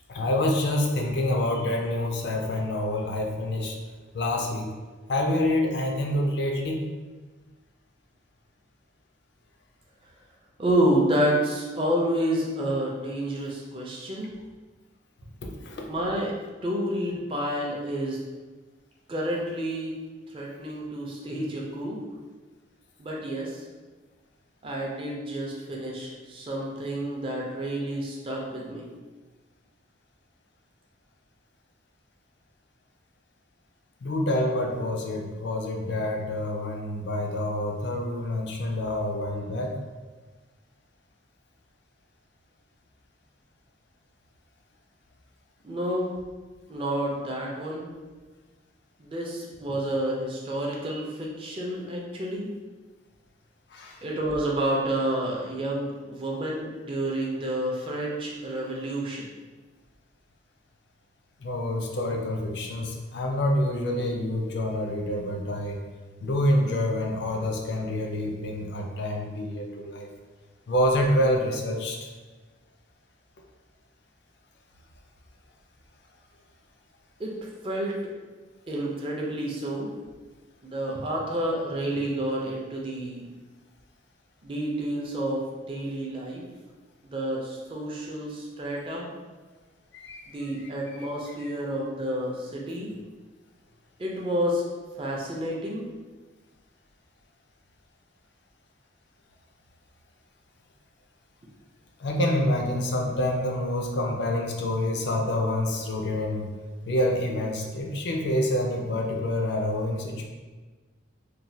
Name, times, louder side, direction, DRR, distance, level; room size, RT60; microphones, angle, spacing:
voice 1, 0.1-3.8 4.1-4.7 5.1-6.9 15.4-15.8 34.0-39.8 53.7-54.0 61.4-65.8 66.2-70.1 70.7-72.0 89.9-90.3 90.9-91.1 102.0-106.5 106.9-110.3, left 1 dB, 60° left, 1 dB, 0.4 m, -27 dB
voice 2, 10.6-14.3 15.9-16.3 16.6-18.2 19.1-19.9 20.3-22.0 23.0-23.6 24.6-28.9 45.6-46.1 46.7-47.9 49.0-52.5 54.0-59.2 77.2-77.3 77.6-77.9 78.7-79.9 80.6-83.2 84.4-86.4 87.0-89.1 90.3-92.9 94.0-94.6 95.0-95.9, right 1 dB, 25° right, -2 dB, 0.4 m, -29 dB
3.1 x 2.2 x 2.6 m, 1.3 s
head